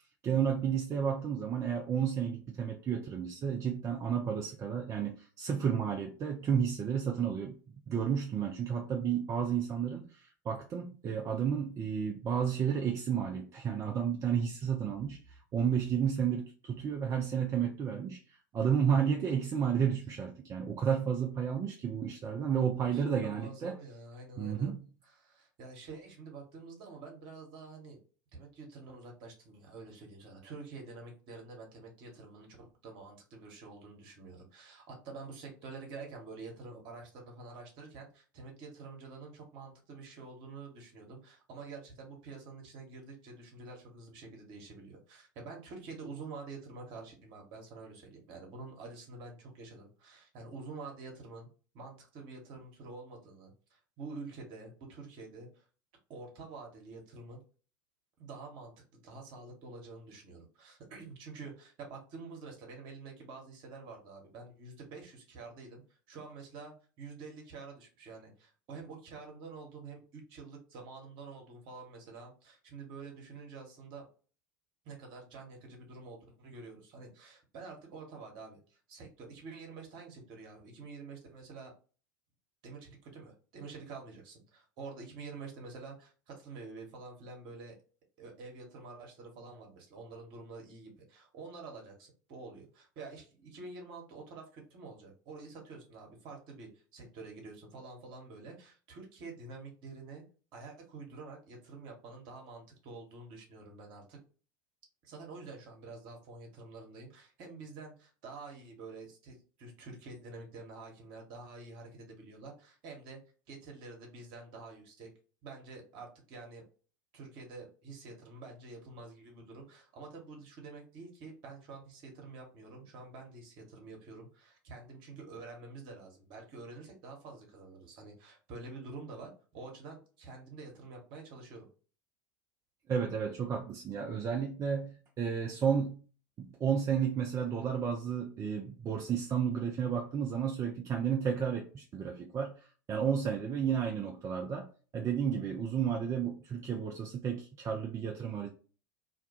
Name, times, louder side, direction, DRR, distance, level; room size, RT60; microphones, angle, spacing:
voice 1, 0.2-7.6 7.9-23.7 24.4-24.8 132.9-136.0 136.4-144.7 144.9-148.5, right 7 dB, 30° right, 1 dB, 0.4 m, -32 dB
voice 2, 22.9-24.7 25.1-28.0 28.3-51.5 51.7-55.6 56.1-57.4 58.2-74.0 74.8-81.7 82.6-87.7 88.2-100.2 100.5-104.2 105.0-113.2 113.5-115.1 115.4-116.6 117.1-131.7, right 4 dB, 50° right, 1 dB, 1.0 m, -48 dB
2.4 x 2.1 x 2.8 m, 0.38 s
figure-of-eight pair, 75°, 11 cm